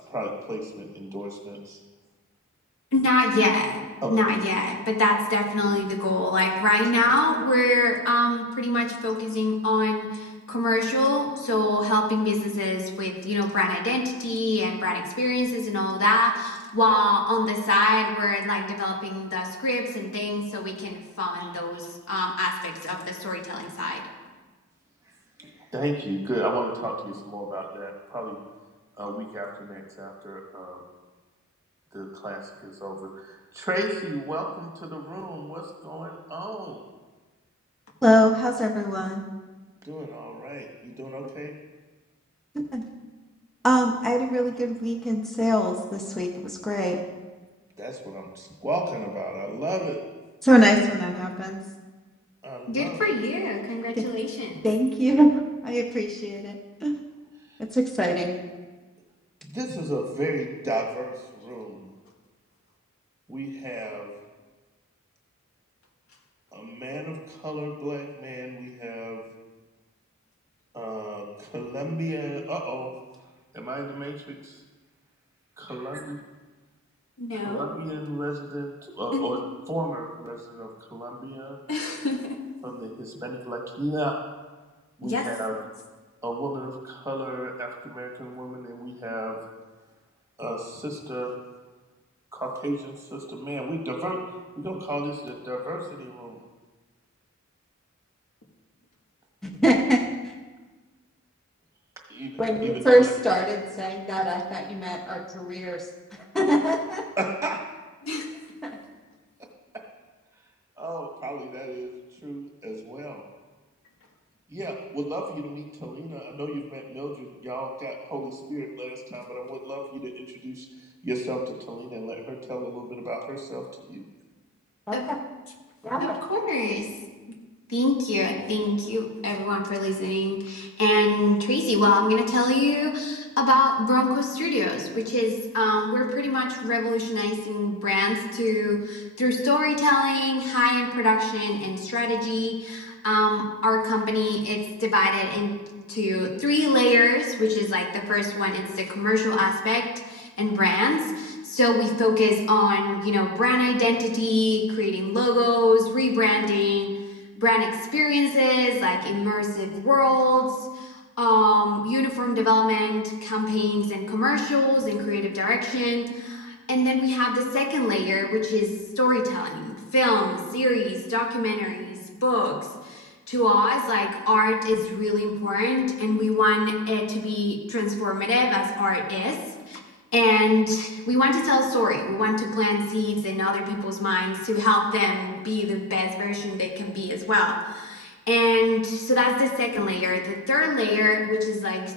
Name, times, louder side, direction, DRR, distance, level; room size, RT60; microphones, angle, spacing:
voice 1, 0.1-1.8 4.0-4.3 21.4-21.5 25.4-28.4 29.0-30.8 31.9-36.8 39.8-41.5 47.8-50.0 52.4-53.1 57.5-57.6 59.5-61.9 63.3-64.1 66.5-69.3 70.7-72.9 73.5-74.6 75.6-76.2 77.3-79.4 79.7-81.6 82.6-84.1 85.0-85.5 86.2-89.4 90.4-91.3 92.3-94.2 94.5-96.4 102.1-103.1 107.2-107.6 110.8-113.2 114.5-124.0, right 1 dB, 15° right, 0 dB, 1.3 m, -33 dB
voice 2, 2.9-3.8 4.1-24.0 52.7-54.6 77.2-77.7 79.1-79.3 81.7-82.2 85.0-85.2 108.0-108.3 124.9-125.0 126.0-126.9 127.7-145.5 145.9-156.9 157.4-160.5 160.8-172.6 172.8-179.4 179.7-179.8 180.1-191.9, left 2 dB, 85° left, 0 dB, 1.6 m, -23 dB
voice 3, 38.0-39.2 42.7-42.8 43.6-47.0 50.4-51.6 54.0-54.1 54.6-55.3 55.6-56.6 56.8-56.9 57.6-58.4 99.4-100.0 102.4-105.9 106.1-107.0 108.0-108.1 108.6-108.8 124.9-125.2 125.8-126.2, equal, ahead, -1 dB, 0.7 m, -23 dB
15.0 x 9.3 x 2.5 m, 1.3 s
head